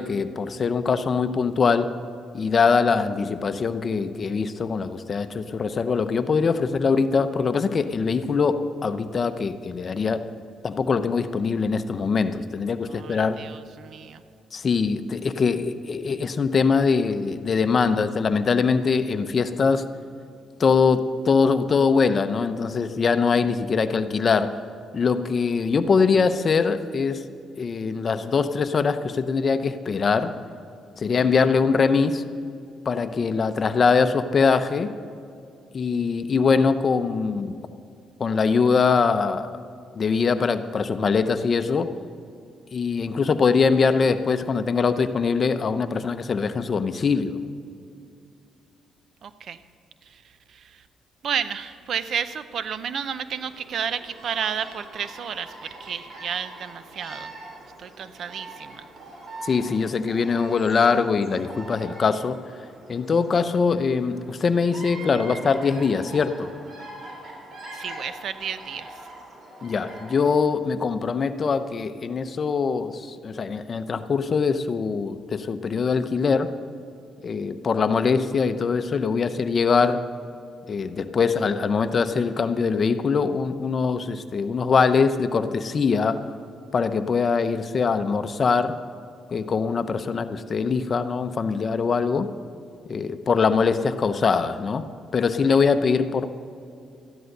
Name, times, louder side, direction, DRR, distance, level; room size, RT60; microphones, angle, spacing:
voice 1, 0.0-1.9 2.3-10.2 10.6-13.4 14.5-19.8 20.6-24.6 24.9-27.2 27.6-30.3 31.0-32.2 32.8-34.9 35.7-37.6 38.2-39.6 39.9-41.9 42.7-47.4 59.4-62.4 62.9-66.5 69.6-76.5 77.2-80.0 80.7-86.2 86.7-88.8 89.3-92.3 92.9-94.8 95.1-96.3, left 5 dB, 45° left, 10 dB, 0.8 m, -22 dB
voice 2, 12.8-14.2 49.2-49.6 50.1-50.2 50.5-50.8 51.2-57.3 57.8-58.9 67.7-69.1, right 7 dB, 65° right, 13 dB, 0.6 m, -32 dB
Bird vocalization bird call bird song, 53.3-70.6, right 2 dB, 45° right, 3.7 m, -43 dB
14.0 x 11.0 x 6.7 m, 2.4 s
cardioid pair, 90°, 0 cm